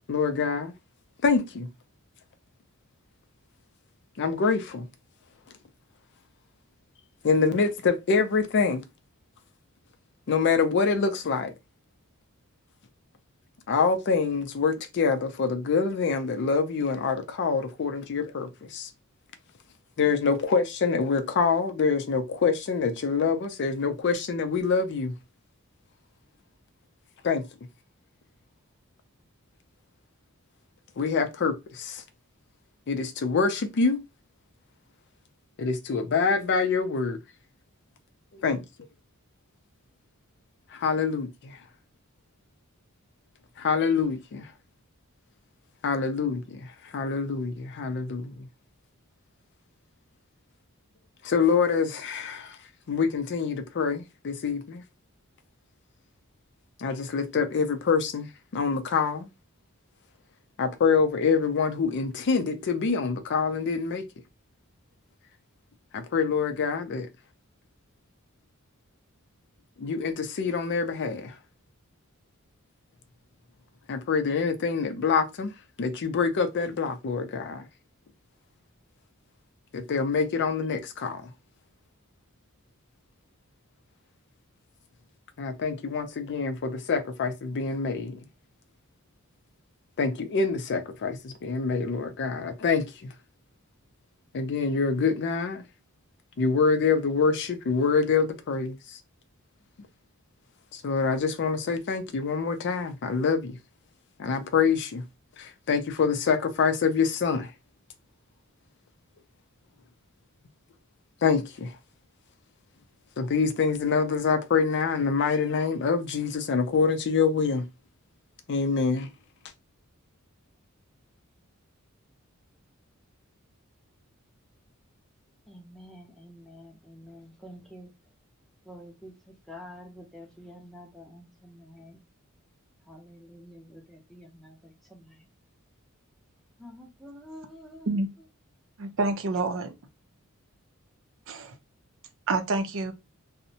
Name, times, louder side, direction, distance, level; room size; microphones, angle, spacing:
voice 1, 0.1-0.7 1.2-1.7 4.2-4.9 7.2-8.8 10.3-11.5 13.7-18.9 20.0-25.1 27.2-27.4 31.0-32.0 32.9-34.0 35.6-37.2 38.3-38.6 40.7-41.6 43.6-44.5 45.8-48.5 51.2-52.6 52.9-54.8 56.8-58.3 58.5-59.3 60.6-64.0 65.9-67.1 69.8-71.4 73.9-75.5 75.8-77.7 79.7-81.3 85.4-88.2 90.0-93.1 94.3-95.6 96.4-99.0 100.7-103.6 104.2-105.1 105.4-107.5 111.2-111.8 113.2-117.7 118.5-119.1, left 5 dB, 55° left, 0.4 m, -26 dB
voice 2, 125.5-127.9 128.7-129.1 129.5-132.0 132.9-135.3 136.6-137.9, equal, ahead, 0.6 m, -48 dB
voice 3, 138.8-139.7 141.3-141.5 142.3-142.9, right 3 dB, 60° right, 0.5 m, -27 dB
2.6 x 2.0 x 2.7 m
head